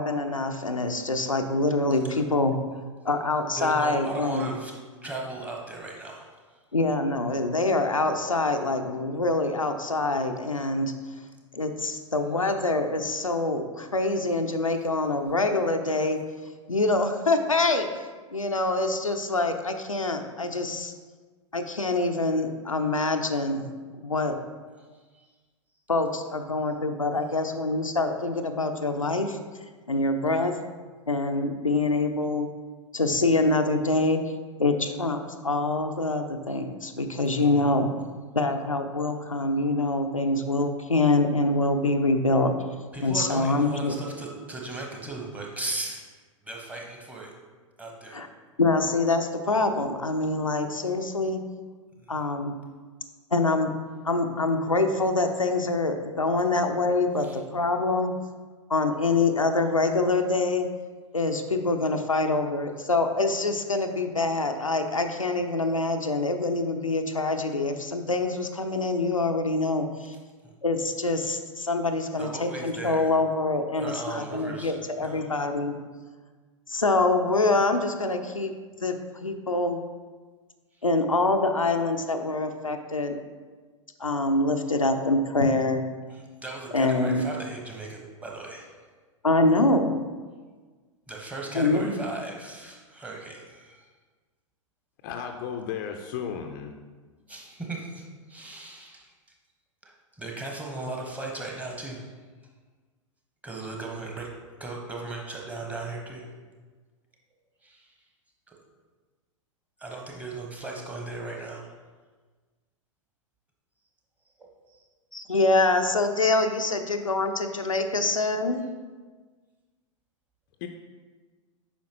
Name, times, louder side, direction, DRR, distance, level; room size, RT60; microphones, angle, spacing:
voice 1, 0.0-2.5 3.0-4.5 6.7-10.9 11.5-16.2 16.7-18.0 18.3-20.9 21.5-23.6 24.0-24.4 25.9-29.4 29.9-30.5 31.1-32.5 32.9-34.2 34.6-37.9 38.3-42.5 43.0-44.0 48.1-48.3 48.6-51.4 52.1-52.6 53.3-53.7 54.0-58.1 58.7-60.7 61.1-70.1 70.6-75.8 76.7-78.5 78.8-79.8 80.8-83.2 84.0-85.9 86.7-87.2 89.2-89.9 91.5-92.1 115.1-118.6, left 2 dB, 85° left, 5 dB, 0.5 m, -25 dB
voice 2, 3.5-4.7 5.0-6.3 25.1-25.3 30.2-30.4 37.3-37.7 42.9-46.0 46.4-47.3 47.8-48.2 57.2-57.4 72.2-73.1 73.8-75.3 86.1-88.7 91.1-93.9 97.3-99.1 99.8-102.1 103.4-104.3 104.6-106.2 107.6-107.9 108.5-108.6 109.8-111.7 114.4-114.8, right 2 dB, 10° right, -1 dB, 1.1 m, -37 dB
voice 3, 95.0-96.8 120.6-120.7, left 7 dB, 40° left, 4 dB, 0.5 m, -34 dB
8.4 x 5.7 x 2.9 m, 1.4 s
figure-of-eight pair, 100°, 17 cm